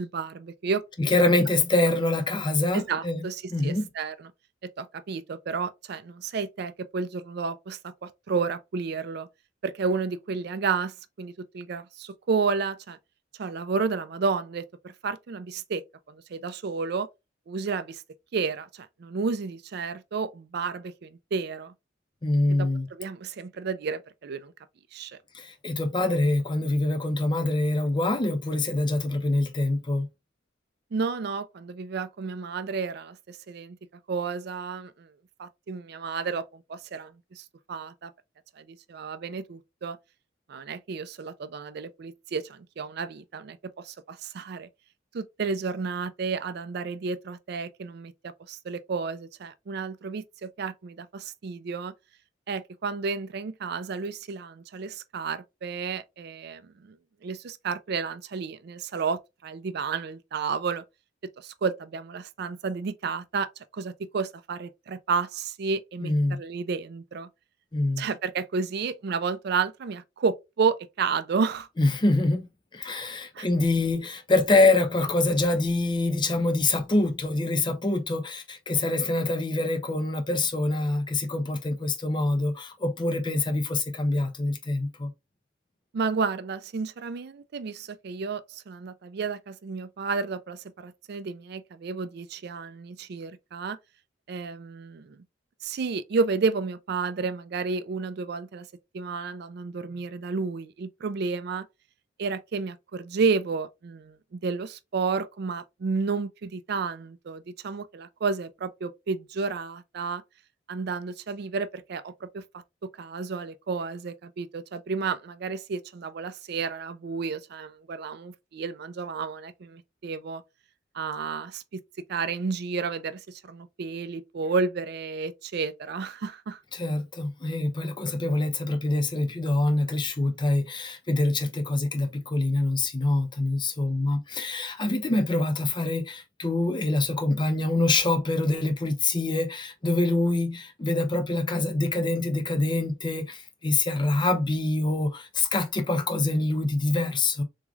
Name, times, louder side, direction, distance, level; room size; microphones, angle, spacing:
voice 1, 0.0-0.8 2.7-4.1 4.6-9.3 9.6-13.0 13.4-15.8 16.1-17.1 17.5-18.0 18.3-21.7 22.6-22.7 23.0-24.5 24.9-25.2 30.9-33.8 34.1-35.1 35.4-38.1 38.6-40.0 40.5-43.6 43.8-44.7 45.1-48.1 48.5-51.9 52.5-57.0 57.2-60.8 61.4-66.1 66.4-67.3 68.0-71.7 73.3-73.5 85.9-93.8 94.3-95.2 95.6-98.7 98.9-101.7 102.2-110.2 110.7-120.4 120.9-121.8 122.1-126.6, right 5 dB, 55° right, 0.4 m, -31 dB
voice 2, 1.0-3.2 3.5-3.9 22.2-22.9 25.3-30.1 66.0-66.4 67.7-68.1 71.8-85.1 126.7-147.4, left 2 dB, 25° left, 0.6 m, -25 dB
3.6 x 3.1 x 2.3 m
head